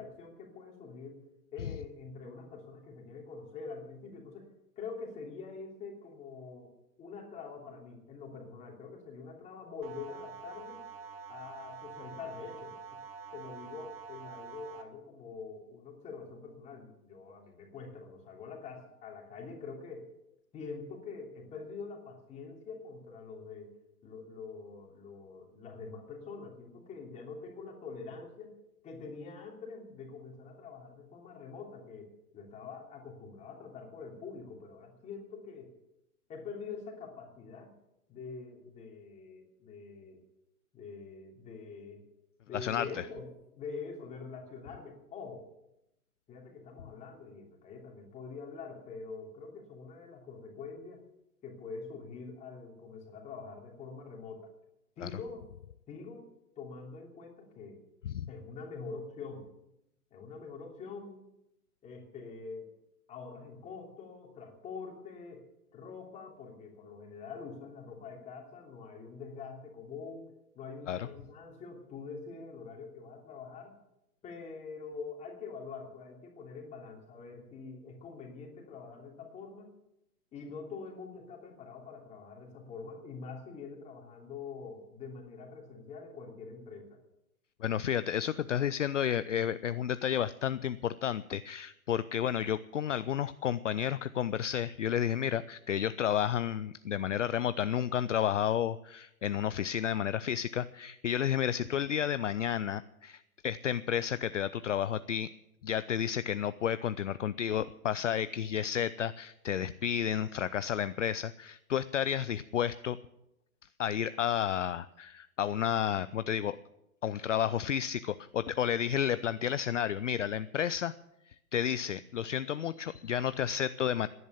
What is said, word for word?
interacción que puede surgir eh, entre unas personas que se quieren conocer al principio. Entonces, creo que sería ese como una traba para mí, en lo personal. Creo que sería una traba volver a adaptarme a socializar. De hecho, te lo digo en algo, algo como una observación personal. Yo, a mí me cuesta cuando salgo a la casa, a la calle, creo que siento que he perdido la paciencia contra los de lo- lo- lo- las demás personas. Siento que ya no tengo la tolerancia que tenía antes de comenzar a trabajar de forma remota, que yo estaba acostumbrado a tratar con el público, pero ahora siento que he perdido esa capacidad de, de, de, de, de, de, de Relacionarte. eso, de eso, de relacionarme. Ojo, fíjate que estamos hablando y en la calle también podría hablar, pero creo que son una de las consecuencias que puede surgir al comenzar a trabajar de forma remota. Claro. Sigo, sigo tomando en cuenta que es una mejor opción. Es una mejor opción, este, ahorras en costos, transporte, ropa, porque por lo general usas la ropa de casa, no hay un desgaste común, no hay un Claro. cansancio, tú decides el horario que vas a trabajar, pero hay que evaluar, pues hay que poner en balanza a ver si es conveniente trabajar de esa forma y no todo el mundo está preparado para trabajar de esa forma y más si viene trabajando de manera presencial en cualquier empresa. Bueno, fíjate, eso que estás diciendo es, es- es un detalle bastante importante, porque bueno, yo con algunos compañeros que conversé, yo les dije, mira, que ellos trabajan de manera remota, nunca han trabajado en una oficina de manera física, y yo les dije, mira, si tú el día de mañana esta empresa que te da tu trabajo a ti ya te dice que no puede continuar contigo, pasa X, Y, Z, te despiden, fracasa la empresa, ¿tú estarías dispuesto a ir a, a una, ¿cómo te digo? A un trabajo físico? O, te- o le dije, le planteé el escenario, mira, la empresa te dice, lo siento mucho, ya no te acepto de manera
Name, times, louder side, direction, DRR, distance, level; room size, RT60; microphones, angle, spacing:
voice 1, 0.0-6.7 7.0-10.8 11.3-13.0 13.3-20.1 20.5-23.7 24.0-28.5 28.8-35.7 36.3-37.7 38.1-40.2 40.7-42.1 42.5-45.5 46.3-51.0 51.4-54.5 55.0-55.4 55.9-56.3 56.6-57.8 58.3-59.5 60.1-61.2 61.8-62.7 63.1-65.4 65.7-73.7 74.2-79.7 80.3-87.0, left 4 dB, 15° left, 0 dB, 3.1 m, -45 dB
sound 1, 9.8-14.8, right 6 dB, 40° right, 1.8 m, -47 dB
voice 2, 42.5-43.0 55.0-55.1 58.0-58.3 70.9-71.1 87.6-105.3 105.6-113.0 113.8-116.6 117.0-120.9 121.3-124.1, left 9 dB, 55° left, 15 dB, 0.6 m, -31 dB
16.5 x 11.0 x 7.1 m, 0.85 s
figure-of-eight pair, 125°, 46 cm